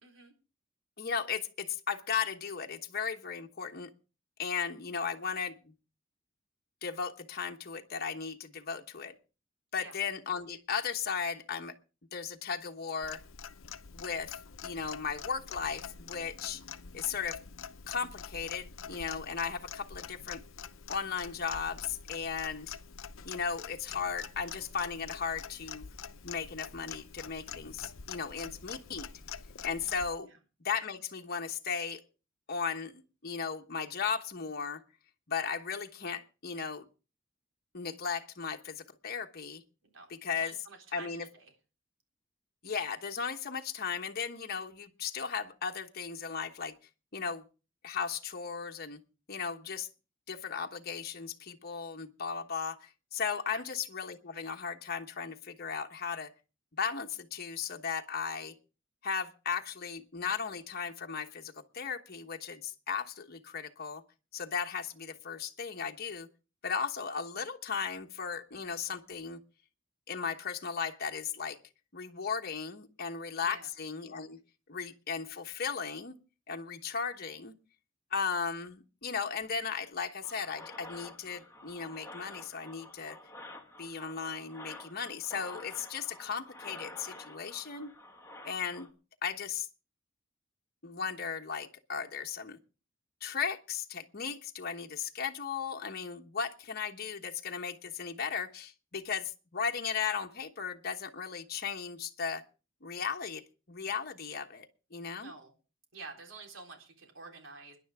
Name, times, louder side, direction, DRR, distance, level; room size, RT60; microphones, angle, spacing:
voice 1, 0.0-0.3 9.7-9.9 30.2-30.4 39.9-41.5 53.5-53.6 73.4-73.7 105.2-105.5 105.9-107.8, right 3 dB, 75° right, 3 dB, 3.7 m, -49 dB
voice 2, 1.0-3.9 4.4-5.7 6.8-9.1 9.7-11.7 12.1-13.2 13.9-16.6 16.9-17.4 17.9-20.4 20.9-22.8 23.2-25.9 26.2-29.1 29.6-30.3 30.6-32.0 32.5-32.9 33.2-34.8 35.3-36.8 37.7-39.6 40.1-40.6 40.9-41.2 42.6-46.7 47.1-47.4 47.8-49.0 49.3-49.9 50.3-56.3 56.8-58.5 59.0-64.0 64.3-66.3 66.6-69.4 70.1-71.6 71.9-74.4 74.7-76.2 76.5-77.5 78.1-83.2 83.8-87.9 88.4-88.9 89.2-89.7 90.8-92.6 93.2-102.4 102.8-103.4 103.7-105.3, left 6 dB, 50° left, 4 dB, 1.2 m, -36 dB
Clock, 13.0-30.1, left 7 dB, 90° left, 0.8 m, -46 dB
sound 1, 80.2-88.9, left 2 dB, 15° left, 1.8 m, -49 dB
21.0 x 10.5 x 3.6 m, 0.34 s
head